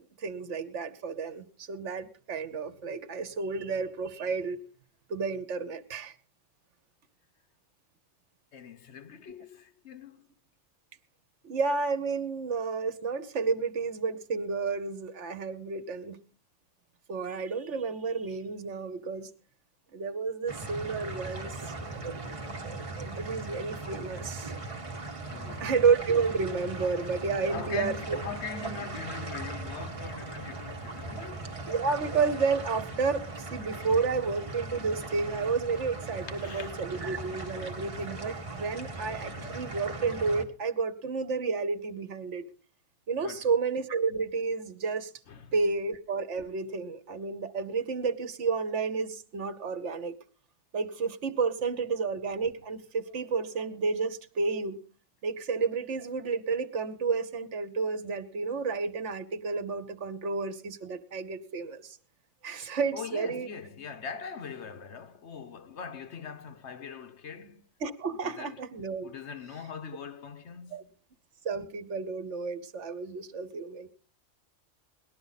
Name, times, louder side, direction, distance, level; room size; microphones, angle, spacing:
voice 1, 0.0-4.6 5.1-6.1 11.4-16.2 17.1-19.3 19.9-24.5 25.5-28.2 31.7-42.5 43.1-45.1 45.5-50.2 50.7-54.8 55.2-62.0 62.4-63.5 67.8-69.1 70.7-70.8 71.4-73.9, right 4 dB, 70° right, 1.3 m, -31 dB
voice 2, 8.5-10.2 25.3-25.7 27.5-31.5 36.3-36.7 43.1-43.5 45.3-45.5 62.9-67.6 68.2-68.6 69.0-70.9, left 6 dB, 65° left, 1.2 m, -42 dB
sound 1, 20.5-40.4, right 2 dB, 25° right, 1.6 m, -39 dB
19.0 x 11.5 x 4.0 m
omnidirectional pair, 1.3 m